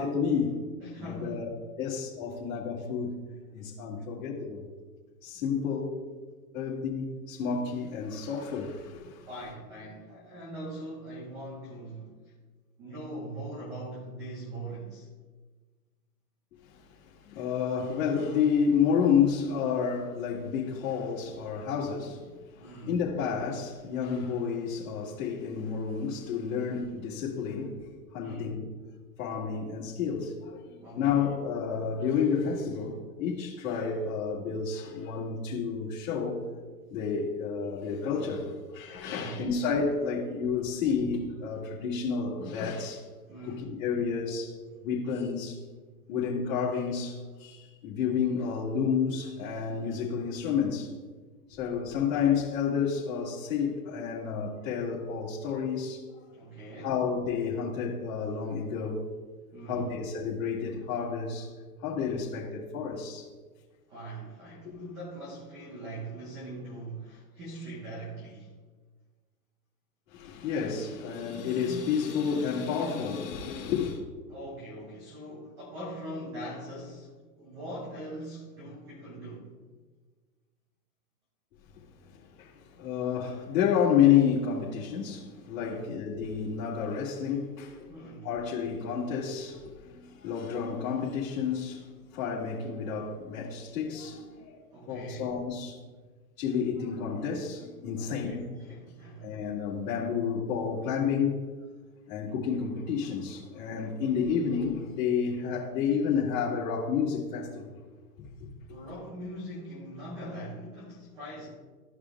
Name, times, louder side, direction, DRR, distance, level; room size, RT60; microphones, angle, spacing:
voice 1, 0.0-0.6 1.0-1.5 1.8-3.1 3.5-4.6 5.2-6.0 6.5-9.3 16.7-16.8 17.1-27.8 28.1-28.7 29.2-36.4 36.9-43.1 43.5-44.6 44.8-45.6 46.1-50.9 51.5-56.2 56.8-59.1 59.7-61.5 61.8-63.3 64.6-64.7 70.1-74.0 82.1-88.0 88.2-94.6 94.9-95.8 96.4-98.4 99.2-101.5 102.1-107.7 108.4-108.5, left 6 dB, 50° left, -7 dB, 2.2 m, -30 dB
voice 2, 0.8-1.4 6.6-6.7 9.3-12.3 12.8-15.1 22.6-23.0 28.2-28.5 30.8-31.3 39.0-39.5 43.3-43.7 56.3-57.0 59.5-59.9 63.9-68.5 74.3-77.1 77.4-79.5 85.6-85.9 87.9-88.3 94.7-95.3 98.0-99.5 108.7-111.5, right 1 dB, 5° right, -5 dB, 0.3 m, -41 dB
14.0 x 5.1 x 2.3 m, 1.4 s
hypercardioid pair, 135°, 47 cm